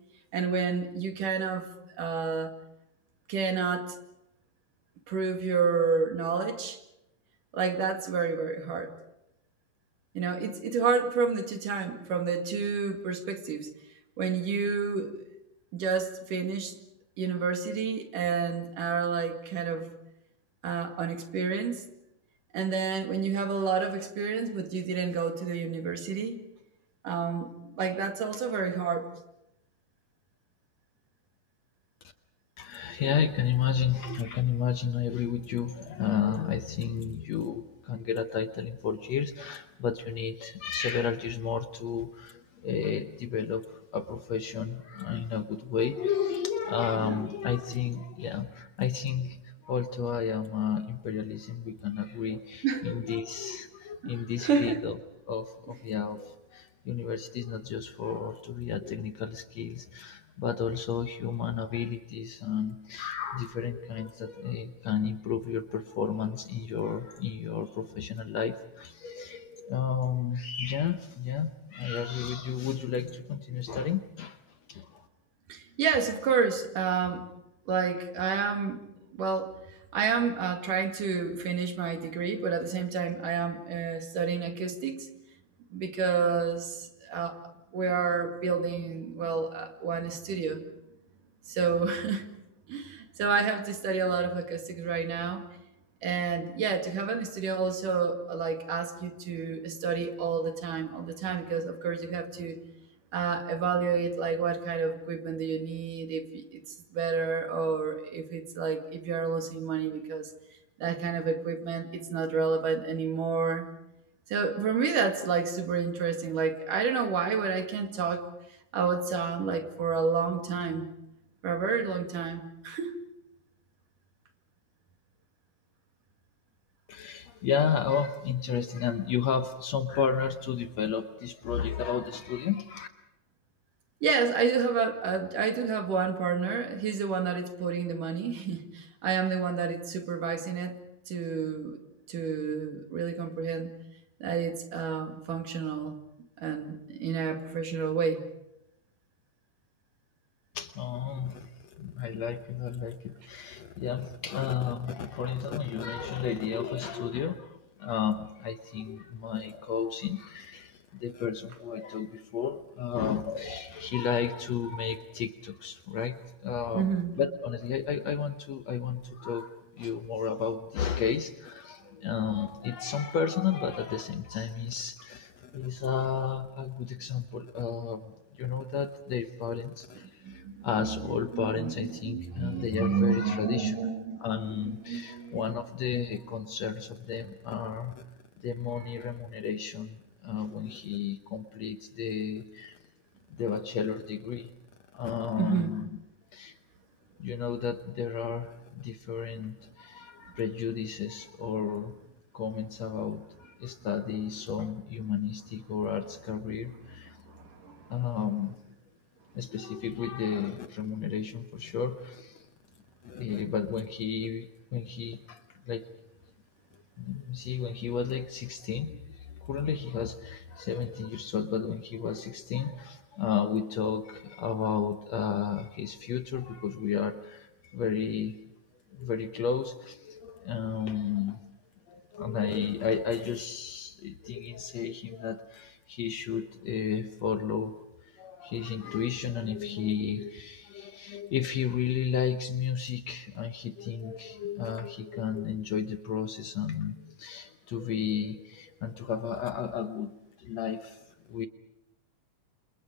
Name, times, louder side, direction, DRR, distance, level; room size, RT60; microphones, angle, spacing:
voice 1, 0.3-1.7 2.0-2.5 3.3-4.0 5.1-6.8 7.5-8.9 10.2-13.7 14.2-15.1 15.7-16.8 17.2-19.9 20.6-21.8 22.5-26.4 27.0-29.1 47.0-47.2 52.6-52.8 54.0-54.8 75.5-77.2 77.7-78.8 79.1-79.5 79.9-85.1 85.7-87.4 87.7-90.6 91.5-92.3 92.7-95.4 96.0-102.6 103.1-110.3 110.8-113.7 114.3-118.3 118.7-120.9 121.4-122.9 134.0-140.8 141.1-141.8 142.1-143.7 144.2-146.0 146.4-148.2 166.7-167.1 180.2-184.3 184.6-185.4 195.4-195.7 207.3-207.9, right 5 dB, 70° right, 5 dB, 3.7 m, -30 dB
voice 2, 32.6-55.0 55.3-74.4 74.7-75.1 126.9-132.9 150.6-183.8 184.2-188.0 188.4-192.8 193.3-194.5 194.9-195.9 196.3-196.6 197.2-202.0 202.3-207.2 207.9-208.6 209.3-212.5 213.0-215.9 217.0-228.4 228.9-231.4 231.9-237.8 238.1-251.5, left 8 dB, 65° left, 9 dB, 1.8 m, -32 dB
28.0 x 28.0 x 5.0 m, 0.86 s
omnidirectional pair, 3.9 m